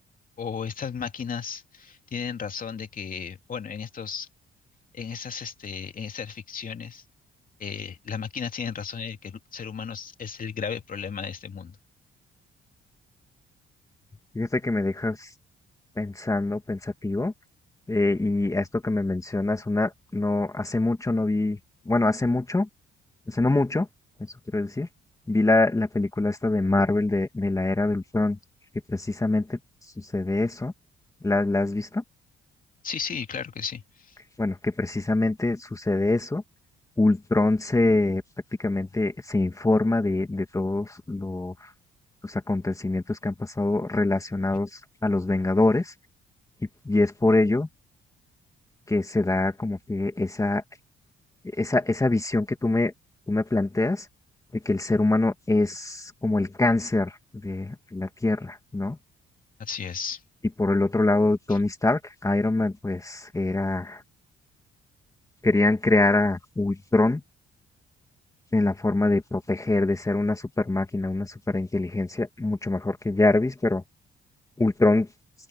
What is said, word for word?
O estas máquinas tienen razón de que, bueno, en estos, en esas, este, en esas ficciones, eh, las máquinas tienen razón de que el ser humano es, es el grave problema de este mundo. Fíjate que me dejas pensando, pensativo, eh, y a esto que me mencionas, una, no, hace mucho no vi, bueno, hace mucho, hace no mucho, eso quiero decir, vi la, la película esta de Marvel de, de la era del Ultron, que precisamente sucede eso. ¿La, la has visto? Sí, sí, claro que sí. Bueno, que precisamente sucede eso. Ultron se prácticamente se informa de, de todos los, los acontecimientos que han pasado relacionados a los Vengadores y, y es por ello que se da como que esa, esa, esa visión que tú me, tú me planteas de que el ser humano es como el cáncer de la Tierra, ¿no? Así es. Y por el otro lado, Tony Stark, Iron Man, pues era, querían crear a Ultron en la forma de proteger, de ser una super máquina, una super inteligencia, mucho mejor que Jarvis, pero Ultron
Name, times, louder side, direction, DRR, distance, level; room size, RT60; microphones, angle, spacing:
voice 1, 0.4-4.3 4.9-7.0 7.6-11.8 32.8-34.2 59.6-60.2, left 6 dB, 45° left, 2.8 m, -34 dB
voice 2, 14.3-15.3 16.0-17.3 17.9-21.6 21.9-22.7 23.3-23.9 24.2-24.9 25.3-28.4 28.9-29.6 30.0-30.7 31.2-32.0 34.4-36.4 37.0-38.2 38.6-41.7 42.2-45.9 46.8-47.7 48.9-50.6 51.5-52.9 53.3-54.1 54.5-59.0 60.6-64.0 65.4-67.2 68.5-73.8 74.6-75.1, left 2 dB, 15° left, 2.4 m, -24 dB
open air
cardioid pair, 90°, 20 cm